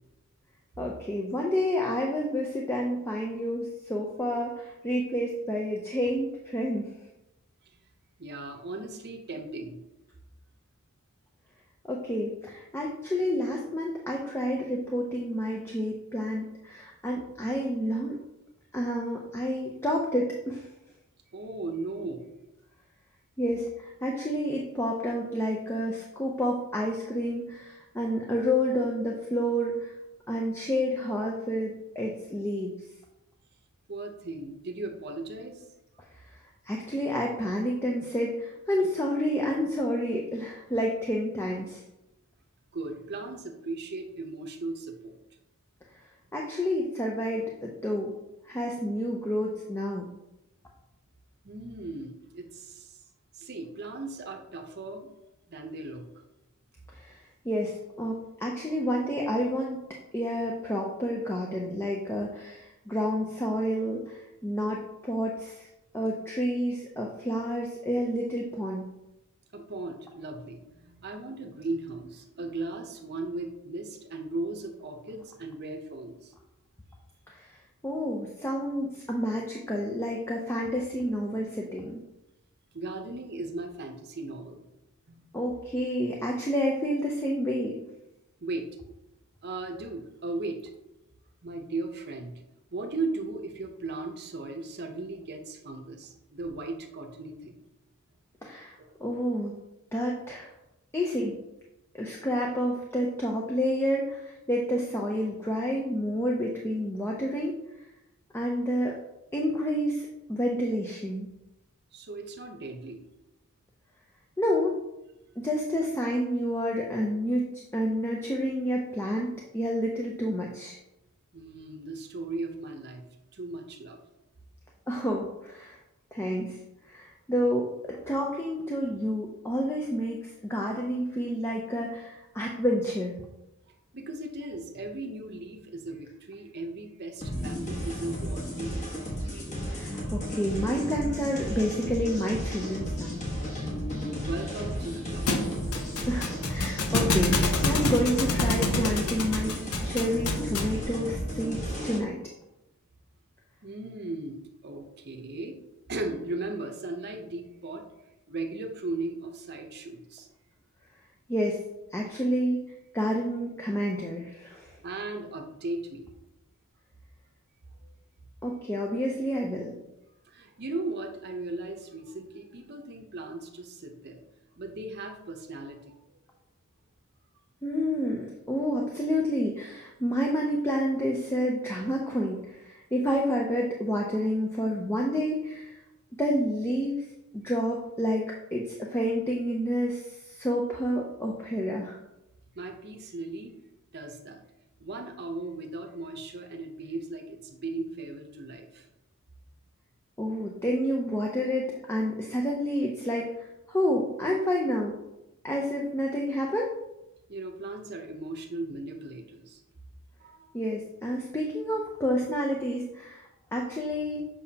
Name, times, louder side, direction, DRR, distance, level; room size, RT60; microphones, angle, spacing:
voice 1, 0.8-6.9 11.8-18.2 18.7-20.7 23.4-29.9 30.3-32.8 36.6-41.8 46.3-48.1 48.4-50.1 56.9-57.2 57.4-59.8 60.1-65.7 65.9-68.9 77.3-77.6 77.8-82.0 85.3-87.8 98.4-98.7 99.0-99.5 99.9-100.5 100.9-101.4 102.0-107.5 108.3-109.0 109.3-111.3 114.4-114.8 115.4-117.5 117.7-120.8 124.9-125.8 126.1-126.6 126.9-133.2 139.7-143.2 146.1-149.5 149.8-152.2 161.3-161.6 161.9-162.6 162.9-164.8 168.4-169.7 177.6-185.8 186.2-187.0 187.3-192.0 200.2-204.9 205.4-206.7 210.5-214.3, equal, 10° left, -2 dB, 0.5 m, -29 dB
voice 2, 8.2-9.8 21.3-22.2 33.9-35.6 42.7-45.2 51.4-53.0 53.4-55.1 55.5-56.0 69.5-76.3 82.7-84.6 85.1-85.3 88.4-88.7 89.4-90.6 91.4-92.3 92.7-97.6 98.8-99.0 111.9-113.0 121.3-123.0 123.3-124.0 133.9-138.9 144.2-145.3 153.6-155.6 155.9-157.8 158.3-160.3 164.8-166.1 170.3-174.2 174.6-176.0 192.5-193.5 193.9-194.4 194.8-198.9 207.3-209.6 210.2-210.5, right 2 dB, 45° right, 3 dB, 0.8 m, -37 dB
sound 1, 137.2-152.0, equal, 30° left, 1.3 m, -34 dB
Thump thud, 145.3-150.8, left 2 dB, 85° left, 0.7 m, -28 dB
6.9 x 5.5 x 2.8 m, 0.92 s
head